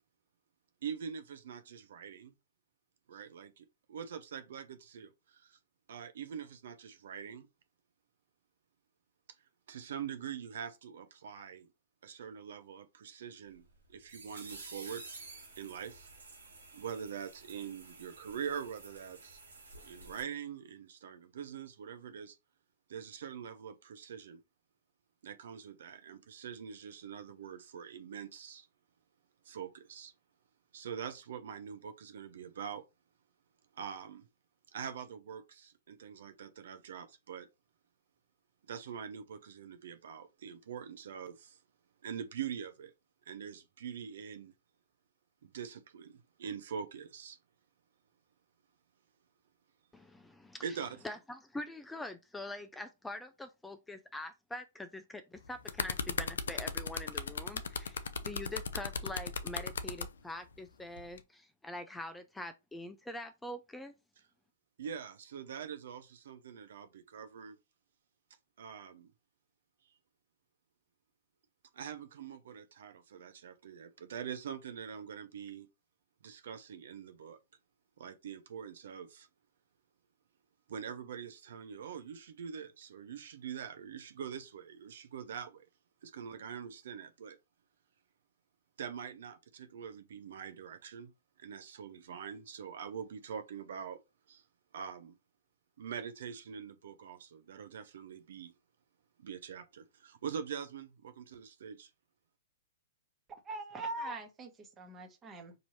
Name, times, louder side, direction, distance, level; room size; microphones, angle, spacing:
voice 1, 0.8-2.3 3.1-5.6 5.9-7.5 9.7-11.7 12.0-15.1 15.6-16.1 16.7-19.4 19.8-22.4 22.9-24.4 25.2-28.7 29.4-30.1 30.7-32.8 33.7-34.3 34.7-37.5 38.7-41.6 42.0-42.9 43.3-44.5 45.4-47.4 50.6-51.0 64.8-67.6 68.6-69.1 71.7-75.7 76.2-77.4 78.0-79.3 80.7-85.6 86.0-87.4 88.8-91.1 91.4-94.0 94.3-94.4 94.7-95.2 95.8-98.5 99.2-101.9, right 7 dB, 65° right, 0.5 m, -44 dB
sound 1, 13.5-20.2, right 3 dB, 90° right, 1.5 m, -51 dB
voice 2, 49.9-50.8 51.0-63.9, left 1 dB, 5° left, 0.3 m, -44 dB
sound 2, 55.4-60.1 61.0-61.2, left 5 dB, 75° left, 0.4 m, -36 dB
voice 3, 103.3-105.5, right 2 dB, 20° right, 1.0 m, -42 dB
4.6 x 2.6 x 3.0 m
hypercardioid pair, 120°, 0 cm